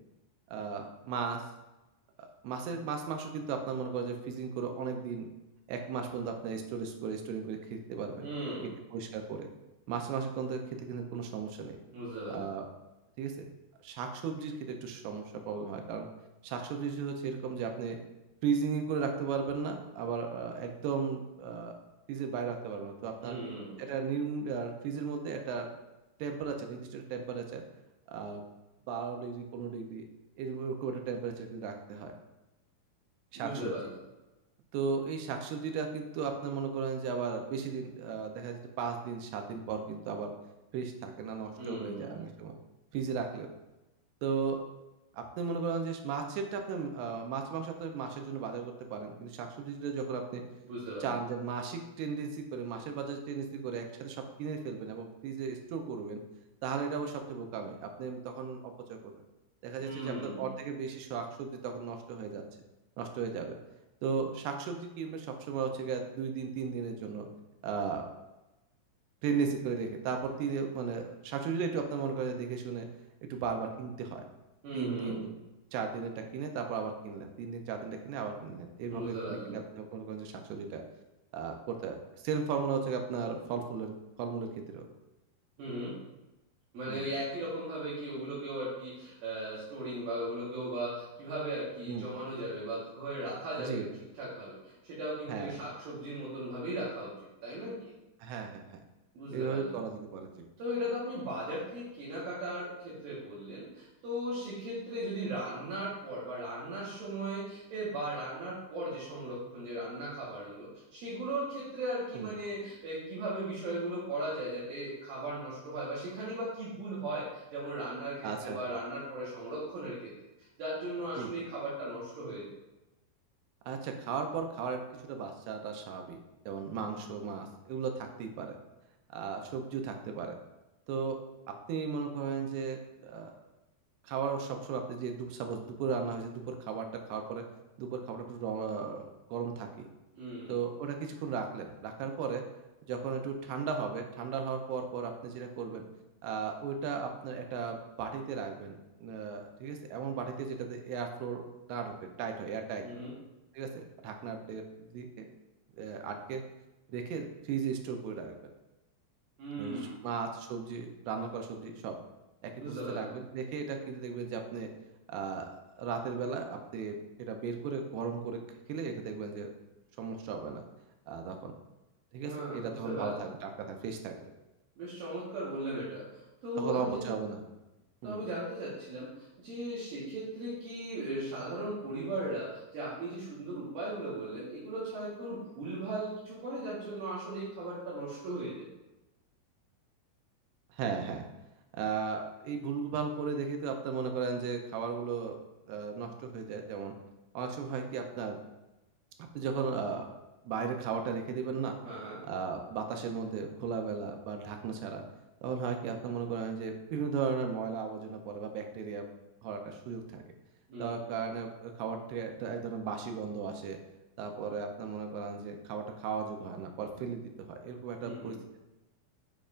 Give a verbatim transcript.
আ মাছ, আ মাছের মাছ, মাংস কিন্তু আপনার মনে করেন যে ফ্রিজিং করে অনেকদিন এক মাস পর্যন্ত আপনার স্টোরেজ করে, স্টোরিং করে খেতে পারবেন। হুম। কেটে পরিষ্কার করে। মাছ, মাংস কিন্তু খেতে কিন্তু কোনো সমস্যা নেই। বুঝতে আ পারলাম। ঠিক আছে? শাকসবজির ক্ষেত্রে একটু সমস্যা প্রবলেম হয়। কারণ শাকসবজি যে হচ্ছে এরকম যে আপনি ফ্রিজিং করে রাখতে পারবেন না। আবার আ একদম আ ফ্রিজের বাইরে রাখতে পারবেন না। তো আপনার হুম। এটা নিম আ ফ্রিজের মধ্যে একটা টেম্পারেচার নির্দিষ্ট টেম্পারেচার আ বারো ডিগ্রি পনেরো ডিগ্রি এরকম একটা টেম্পারেচার কিন্তু রাখতে হয়। বুঝতে শাকসবজি। পারলাম। তো এই শাকসবজিটা কিন্তু আপনার মনে করেন যে আবার বেশিদিন আ দেখা যাচ্ছে পাঁচ দিন সাত দিন পর কিন্তু আবার ফ্রেশ থাকে না, নষ্ট হয়ে যায় হুম। অনেক সময় ফ্রিজে রাখলেও। তো আপনি মনে করেন যে মাছেরটা আপনি আ মাছ, মাংস আপনি মাসের জন্য বাজার করতে পারেন। কিন্তু শাকসবজিটা যখন আপনি বুঝতে চান পারলাম। যে মাসিক টেনডেন্সি করে মাসের বাজার টেনডেন্সি করে একসাথে সব কিনে ফেলবেন এবং ফ্রিজে স্টোর করবেন, তাহলে এটা আবার সবচেয়ে বোকামি। আপনি তখন অপচয় করবেন। দেখা যাচ্ছে যে হুম। আপনার অর্ধেকের বেশি শাকসবজি তখন নষ্ট হয়ে যাচ্ছে, নষ্ট হয়ে যাবে। তো শাকসবজি কিনবেন সবসময় হচ্ছে গিয়ে দুই দিন তিন দিনের জন্য আ টেনডেন্সি করে রেখে। তারপর তিনে মানে শাকসবজিটা একটু আপনার মনে করেন দেখে শুনে একটু বারবার কিনতে হয়। তিন হুম। দিন চার দিনেরটা কিনে তারপর আবার কিনলেন। তিন দিন চার দিনটা কিনে আবার কিনলেন। এভাবে বুঝতে কিনে, কিনে পারলাম। আপনি মনে করেন যে শাকসবজিটা আ করতে হয়। সেম ফর্মুলা হচ্ছে গিয়ে আপনার ফল-ফুলের ফলমূলের ক্ষেত্রেও। হুম। মানে হুম, ওই একই রকমভাবে কি ওগুলোকেও আরকি আ স্টোরিং বা ওগুলোকেও বা কিভাবে আরকি হুম। জমানো যাবে বা কিভাবে রাখা জি। যাবে ঠিকঠাকভাবে, সেটাও কিন্তু ওই হ্যাঁ, শাকসবজির মতন ভাবেই রাখা উচিত। তাই নয় কি? হ্যাঁ, হ্যাঁ, হ্যাঁ। বুঝতে এভাবে পারলাম। করা যেতে পারে। জি। তো এটা তো আপনি বাজার থেকে কেনাকাটার ক্ষেত্রে বললেন। তো সেক্ষেত্রে যদি রান্নার পর বা রান্নার সময় এ বা রান্নার পর যে সংরক্ষণ যে রান্না খাবারগুলো, সেগুলোর ক্ষেত্রে আর কি হুম। মানে এ কিভাবে বিষয়গুলো করা যায় যাতে খাবার নষ্ট হয় বা সেখানেই বা কি ভুল হয়? যেমন রান্নার ক্ষেত্রে আচ্ছা, বা রান্নার পরে সংরক্ষণের ক্ষেত্রে, যার জন্য জি, জি। আসলেই খাবারটা নষ্ট হয়ে যায়? আচ্ছা, খাওয়ার পর খাওয়ার কিছুটা বাঁচাটা স্বাভাবিক। যেমন মাংস, মাছ এগুলো থাকতেই পারে। আ সবজিও থাকতে পারে। তো আপনি মনে করেন যে আ খাওয়ার সবসময় আপনি যে দু সাপোজ দুপুরে রান্না হয়েছে, দুপুর খাবারটা খাওয়ার পরে দুপুর খাবারটা একটু র গরম থাকেই। হুম, তো ওটা কিছুক্ষণ রাখলেন। রাখার পরে যখন একটু ঠান্ডা হবে, ঠান্ডা হওয়ার পর, পর আপনি যেটা করবেন, আ ওইটা আপনার একটা বাটিতে রাখবেন। আ ঠিক আছে? এমন বাটিতে যেটাতে এয়ার ফ্লো না ঢোকে, টাইট হয়, এয়ার টাইট। হুম, ঠিক আছে? ঢাকনা দিয়ে দিয়ে এ আটকে রেখে ফ্রিজে স্টোর করে রাখবেন। এ হুম, স মাছ, সবজি, রান্না করা সবজি সব একই বুঝতে প্রসেস এ পারলাম। রাখবেন। রেখে এটা কিন্তু দেখবেন যে আপনি আ রাতের বেলা আপনি এটা বের করে গরম করে খেলে এটা দেখবেন যে সমস্যা হবে না আ তখন। ঠিক আছে? হ্যাঁ, এটা বুঝতে তখন ভালো পারলাম। থাকবে, টাটকা থাকবে, ফ্রেশ থাকবে। বেশ চমৎকার বললেন এটা। তো তখন আমি অপচয় হবে না। তো হুম, আমি জানতে চাচ্ছিলাম যে সেক্ষেত্রে কি এ সাধারণ পরিবাররা যে আপনি যে সুন্দর উপায়গুলো বললেন, এগুলো ছাড়া কি কোনো ভুলভাল কিছু করে যার জন্য আসলেই খাবারটা নষ্ট হয়ে যায়? হ্যাঁ, হ্যাঁ। আ এই ভুলভাল করে দেখেই তো আপনার মনে করেন যে খাবারগুলো আ নষ্ট হয়ে যায়। যেমন অনেক সময় হয় কি আপনার আপনি যখন আ বাইরে খাওয়াটা রেখে দিবেন না? হ্যাঁ, হ্যাঁ। আ বাতাসের মধ্যে খোলামেলা বা ঢাকনা ছাড়া, তখন হয় কি আপনার মনে করেন যে বিভিন্ন ধরনের ময়লা আবর্জনা পড়ে বা ব্যাকটেরিয়া হওয়ার একটা সুযোগ থাকে। হুম, তার কারণে খাবার থেকে একটা এক ধরনের বাসি গন্ধ আসে। তারপরে আপনার মনে করেন যে খাবারটা খাওয়া যোগ্য হয় না। পরে ফেলে দিতে হয়। এরকম একটা হুম, হুম। পরিস্থিতি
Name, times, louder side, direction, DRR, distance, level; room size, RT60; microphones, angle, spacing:
voice 1, 0.5-1.4 2.4-5.3 5.7-8.3 8.9-9.5 9.9-11.8 12.3-12.7 13.2-13.5 13.8-16.1 16.4-18.0 18.4-21.7 22.1-23.4 23.8-25.7 26.2-27.6 28.1-28.4 28.9-30.1 30.4-32.1 33.3-33.7 34.7-40.3 40.7-42.6 42.9-43.5 44.2-44.6 45.1-50.4 51.0-56.2 56.6-59.2 59.6-62.4 63.0-63.6 64.0-67.3 67.6-68.1 69.2-72.9 73.3-74.2 74.7-75.3 75.7-80.8 81.3-83.9 84.2-84.9 86.9-87.1 91.9-92.1 93.6-93.9 95.3-95.5 98.2-98.8 99.3-100.5 112.1-112.3 118.2-118.6 121.2-121.3 123.7-126.2 126.5-128.6 129.1-130.3 130.9-131.2 131.7-133.3 134.0-137.4 137.8-139.9 140.5-142.4 142.9-145.8 146.2-151.4 151.7-152.8 153.5-155.3 155.8-156.4 156.9-158.5 159.6-162.0 162.4-164.7 165.1-165.5 165.8-168.4 168.7-169.5 170.0-170.6 171.1-171.5 172.1-174.2 176.6-177.4 178.0-178.2 190.7-191.2 191.7-195.4 195.7-196.9 197.3-198.4 199.2-200.2 200.4-201.8 202.3-205.0 205.4-209.1 209.4-210.2 210.8-213.8 214.2-217.2 217.5-218.4, right 6 dB, 90° right, 4 dB, 2.8 m, -36 dB
voice 2, 8.2-8.7 11.9-12.5 23.2-23.8 33.3-33.9 41.6-42.2 50.6-51.1 59.8-60.5 74.6-75.1 78.9-79.6 85.6-86.0 86.7-93.9 94.2-97.1 97.4-97.8 99.1-99.7 100.6-120.0 120.4-122.5 140.1-140.6 152.8-153.1 159.4-160.0 162.6-163.1 172.2-173.3 174.8-177.1 178.0-188.6 201.8-202.2 210.7-210.9 218.0-218.3, right 1 dB, 70° right, -8 dB, 2.9 m, -37 dB
9.2 x 5.1 x 2.5 m, 1.0 s
omnidirectional pair, 4.6 m